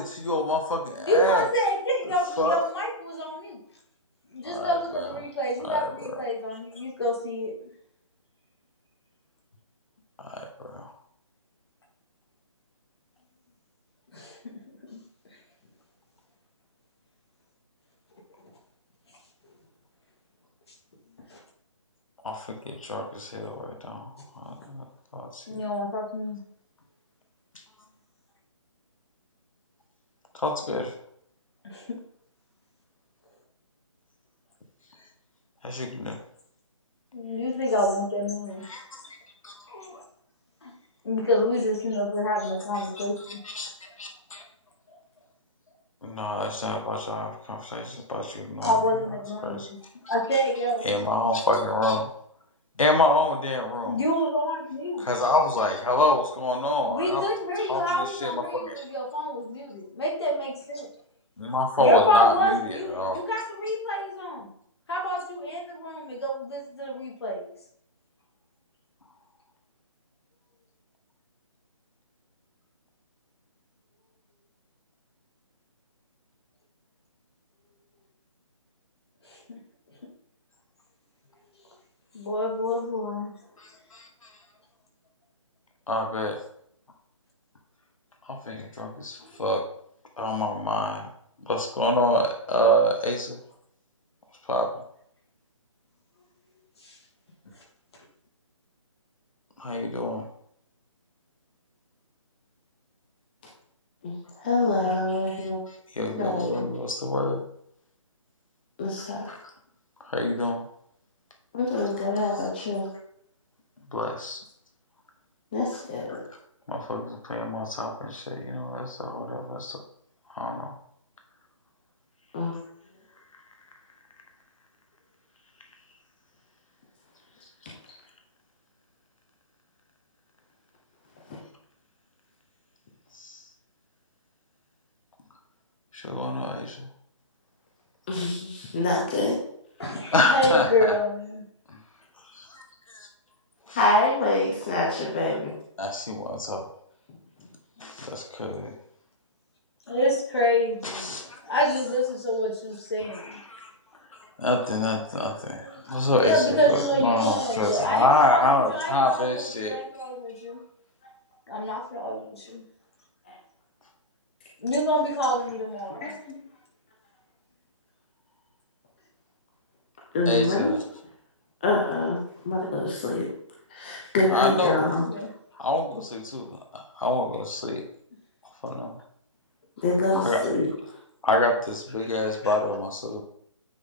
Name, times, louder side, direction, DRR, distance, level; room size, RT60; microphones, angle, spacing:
voice 1, 0.0-1.4 2.4-2.6 4.4-5.2 5.7-6.1 10.2-10.9 22.2-24.1 24.4-24.8 25.1-25.4 30.3-30.9 35.6-36.2 38.6-39.0 39.4-39.5 43.3-43.7 44.0-44.4 46.0-48.7 49.4-49.7 50.1-50.2 50.8-52.1 52.8-54.0 55.0-57.2 57.6-58.8 61.4-63.2 83.6-84.1 85.9-86.4 88.3-89.6 90.2-91.1 91.4-93.4 94.5-94.7 99.6-100.2 105.9-107.4 109.0-109.4 110.0-110.6 113.9-114.4 116.7-119.8 120.3-120.7 133.2-133.4 135.9-136.9 140.1-140.9 141.7-141.8 142.3-142.6 142.9-143.1 143.7-143.8 145.8-146.7 147.8-148.7 150.8-151.4 153.1-153.7 154.4-159.8 170.3-170.8 174.3-174.8 175.6-177.8 178.6-178.9 180.1-180.4 181.2-183.2, left 2 dB, 85° left, 3 dB, 1.6 m, -27 dB
voice 2, 1.0-3.6 4.3-7.5 14.1-14.5 14.9-15.0 21.3-21.4 25.5-26.4 31.6-32.0 37.1-38.7 39.7-40.0 40.6-40.7 41.0-43.4 48.6-49.8 50.1-51.0 53.8-55.1 56.9-60.9 61.8-64.5 64.9-67.5 79.3-79.6 82.1-83.3 89.2-89.4 96.8-96.9 139.8-141.4 147.8-147.9 149.9-153.4 155.6-160.6 161.5-162.6 164.6-166.1 174.9-175.3 182.4-182.5, left 1 dB, 50° left, -1 dB, 2.6 m, -27 dB
voice 3, 104.0-105.6 106.0-106.7 108.8-109.3 111.5-112.9 115.5-116.2 122.3-122.6 127.6-127.7 131.3-131.4 138.1-139.4 143.8-145.5 163.3-163.4 166.0-166.4 170.1-170.7 171.6-172.2 172.4-173.3 173.7-175.0 179.8-180.7, left 2 dB, 20° left, -2 dB, 0.8 m, -25 dB
9.2 x 4.2 x 3.7 m, 0.68 s
hypercardioid pair, 170°, 17 cm